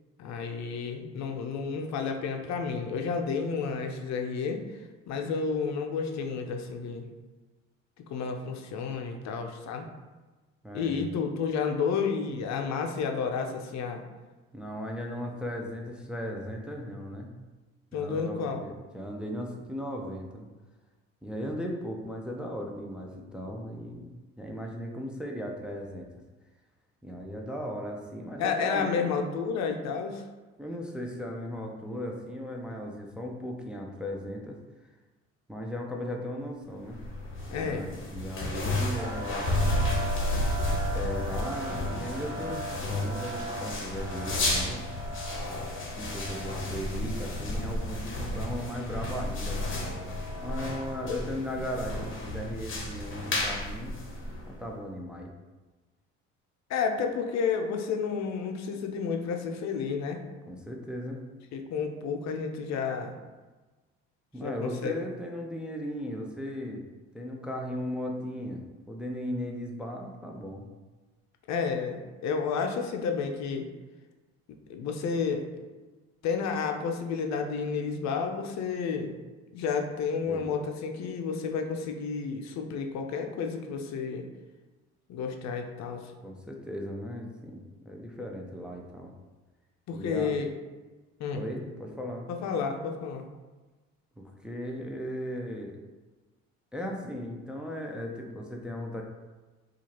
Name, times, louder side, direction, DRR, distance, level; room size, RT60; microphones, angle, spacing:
voice 1, 0.2-4.6 5.1-7.1 8.1-9.9 10.7-14.0 17.9-18.6 28.4-30.2 37.5-37.9 51.0-51.2 56.7-60.2 61.5-63.1 64.4-64.9 71.5-73.7 74.7-75.4 76.2-79.1 79.5-84.2 85.1-86.1 89.9-90.5 91.2-91.4 92.3-93.2, left 5 dB, 60° left, 4 dB, 0.5 m, -31 dB
voice 2, 10.6-11.1 14.5-17.3 17.9-20.5 21.2-26.1 27.0-29.1 30.6-34.6 35.5-37.0 37.5-39.5 40.9-44.8 46.0-49.8 50.4-53.9 54.5-55.3 60.5-61.2 64.3-66.8 67.1-68.6 68.9-70.7 80.2-80.5 86.2-89.1 89.9-90.4 91.3-92.3 94.2-95.8 96.7-99.0, equal, 5° right, 0 dB, 0.4 m, -37 dB
sound 1, 36.8-54.7, left 1 dB, 40° left, 1.0 m, -32 dB
sound 2, 38.9-51.3, equal, 30° right, 1.1 m, -40 dB
sound 3, 44.2-45.3 46.5-48.2 49.5-50.5, right 1 dB, 80° right, 1.1 m, -52 dB
4.4 x 2.5 x 2.9 m, 1.2 s
supercardioid pair, 90°, 31 cm